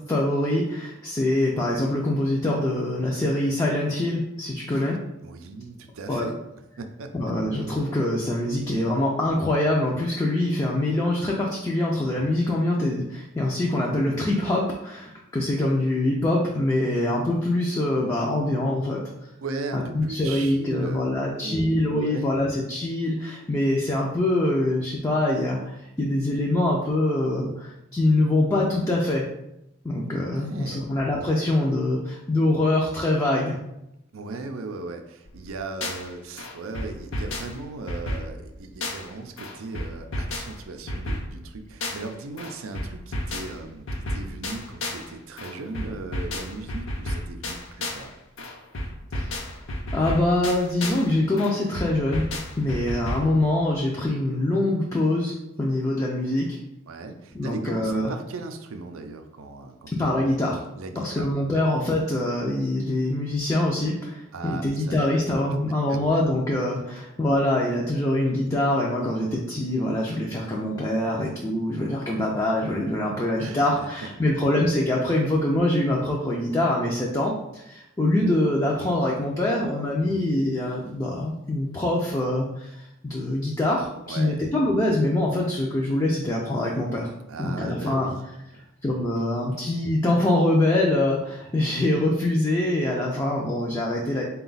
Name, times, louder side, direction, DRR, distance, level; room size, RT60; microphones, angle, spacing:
voice 1, 0.1-5.0 6.1-6.3 7.1-19.0 19.7-29.2 29.8-33.5 49.1-49.6 49.9-52.3 52.6-56.6 57.3-58.1 60.0-60.6 61.0-87.1 87.4-88.1 88.8-94.2, left 1 dB, 15° left, -3 dB, 0.4 m, -24 dB
voice 2, 4.7-6.4 6.8-7.1 19.4-22.3 30.3-30.8 34.1-48.1 56.9-59.9 60.8-61.6 64.3-65.2 65.9-66.0 73.4-73.9 84.1-84.4 87.3-88.2 88.5-88.7, right 3 dB, 85° right, 6 dB, 0.5 m, -37 dB
sound 1, 35.3-36.1 36.4-39.1 39.4-42.1 42.4-45.1 45.4-48.1 48.4-51.1 51.4-53.3, left 1 dB, 70° left, 0.6 m, -32 dB
3.9 x 2.3 x 3.9 m, 0.86 s
head